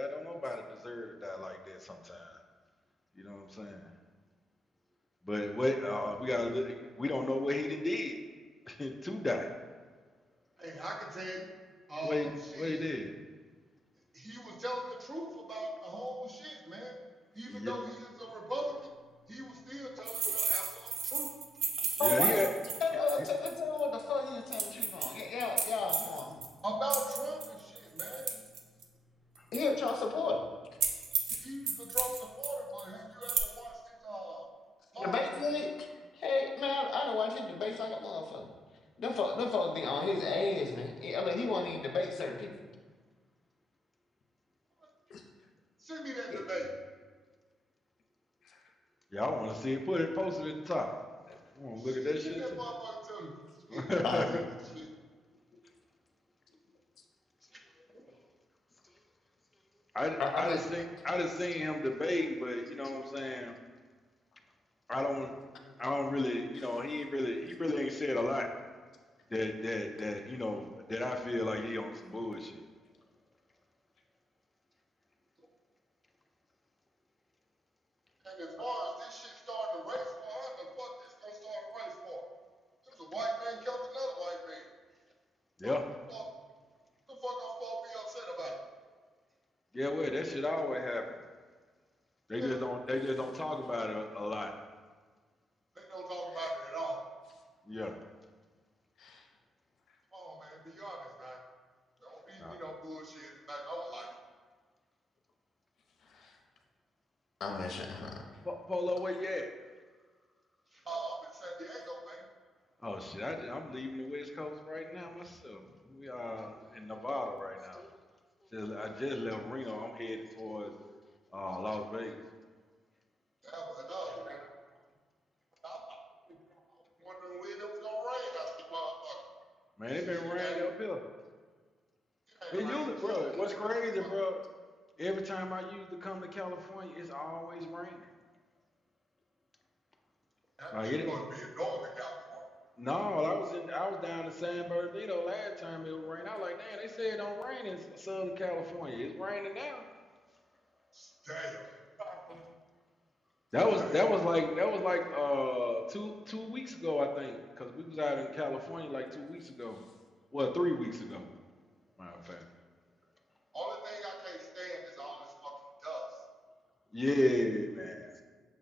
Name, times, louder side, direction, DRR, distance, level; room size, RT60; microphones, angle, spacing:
voice 1, 0.0-2.4 3.2-3.9 5.2-8.2 8.7-9.5 12.0-13.1 17.5-17.7 22.0-22.5 49.1-50.9 51.6-52.4 53.7-54.2 59.9-63.6 64.9-65.3 65.8-68.5 69.3-72.7 85.6-85.8 89.7-91.1 92.3-94.5 97.7-97.9 102.4-102.6 108.4-109.5 112.8-117.9 118.5-121.0 121.3-122.2 129.8-131.0 132.5-134.5 135.0-138.0 140.7-141.1 142.8-149.8 153.5-159.8 160.3-161.3 162.0-162.4 166.9-168.2, left 1 dB, 15° left, 3 dB, 0.3 m, -35 dB
voice 2, 10.6-11.5 11.9-12.9 14.1-17.0 17.3-18.8 19.3-21.3 26.0-26.1 26.6-28.5 31.3-34.5 34.9-35.4 44.8-44.9 45.8-46.7 51.8-53.3 53.7-54.2 54.7-54.9 57.5-57.6 57.9-58.0 75.4-75.5 78.2-82.2 82.8-84.7 86.1-86.2 87.1-88.6 92.3-92.6 95.8-97.0 100.1-101.4 102.0-104.1 110.7-112.2 123.4-124.5 125.6-126.0 126.3-126.6 127.0-129.2 129.9-130.7 132.3-133.4 134.0-134.1 140.6-142.4 150.9-151.7 152.0-152.5 153.8-154.0 162.2-162.3 163.5-165.5 165.8-166.2, right 1 dB, 20° right, 0 dB, 0.6 m, -41 dB
sound 1, 20.1-23.5 23.8-23.9 24.5-26.5 26.9-28.8 29.5-29.9 30.8-31.4 31.7-32.5 32.8-32.9 33.2-33.4, right 6 dB, 85° right, 0.5 m, -32 dB
voice 3, 22.0-22.4 22.8-26.4 29.5-30.4 35.0-35.9 36.1-38.5 39.0-42.5 45.1-45.2 46.3-46.4 48.4-48.6 54.0-54.4 56.5-56.6 60.2-60.6 65.6-65.7 99.0-99.2 106.1-106.4 107.4-108.2 146.4-146.5, left 3 dB, 65° left, 3 dB, 0.6 m, -33 dB
6.3 x 2.1 x 3.9 m, 1.5 s
cardioid pair, 135°, 0 cm